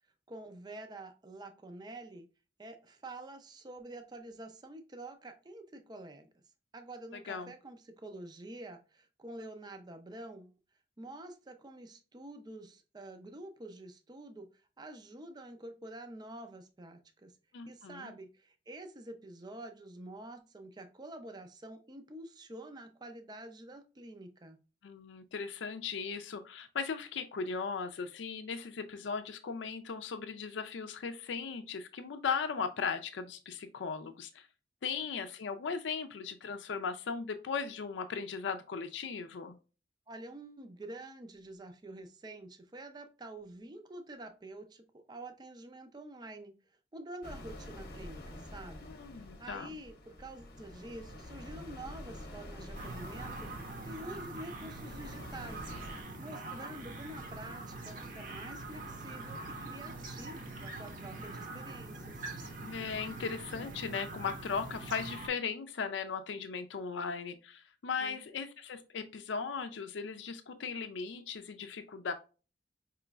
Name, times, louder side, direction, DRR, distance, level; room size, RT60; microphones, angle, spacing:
voice 1, 0.3-2.2 2.6-6.3 6.7-10.5 11.0-14.5 14.8-17.3 17.7-24.6 40.1-46.5 46.9-48.9 49.4-53.5 53.9-55.7 56.2-62.2 68.0-68.2, right 1 dB, 25° right, 6 dB, 0.4 m, -48 dB
voice 2, 17.5-18.1 24.8-34.5 34.8-39.6 48.8-49.7 62.6-72.1, left 5 dB, 80° left, 7 dB, 0.4 m, -37 dB
sound 1, 47.2-56.0, left 1 dB, 55° left, 0.8 m, -48 dB
sound 2, 52.7-65.3, right 2 dB, 50° right, 0.8 m, -44 dB
4.9 x 3.0 x 2.3 m, 0.33 s
head